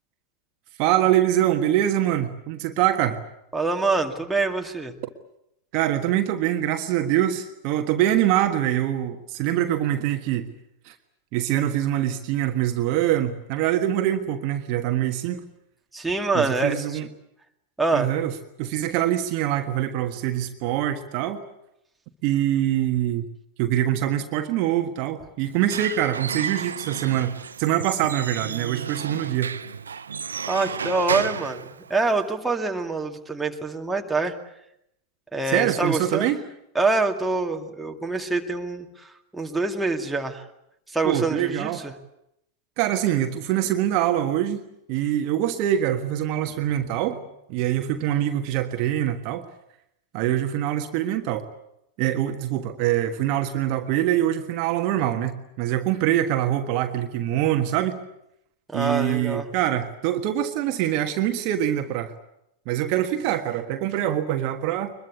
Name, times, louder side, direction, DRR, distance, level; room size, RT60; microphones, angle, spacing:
voice 1, 0.8-3.2 5.7-10.5 10.8-10.9 11.3-15.4 16.3-17.1 17.9-21.4 22.2-23.2 23.6-29.6 35.5-36.4 41.0-41.9 42.8-44.6 44.9-47.2 47.5-49.5 50.1-51.5 52.0-58.0 58.7-62.1 62.6-64.9, right 12 dB, 45° right, 6 dB, 1.5 m, -24 dB
voice 2, 3.5-4.9 15.9-17.0 17.8-18.1 30.5-34.4 35.3-36.3 36.7-40.5 40.9-41.9 58.7-59.5, right 3 dB, 5° right, 2 dB, 2.2 m, -25 dB
Squeak / Wood, 25.4-32.3, right 6 dB, 70° right, 0.9 m, -33 dB
23.5 x 21.5 x 8.4 m, 0.80 s
figure-of-eight pair, 90°, 0 cm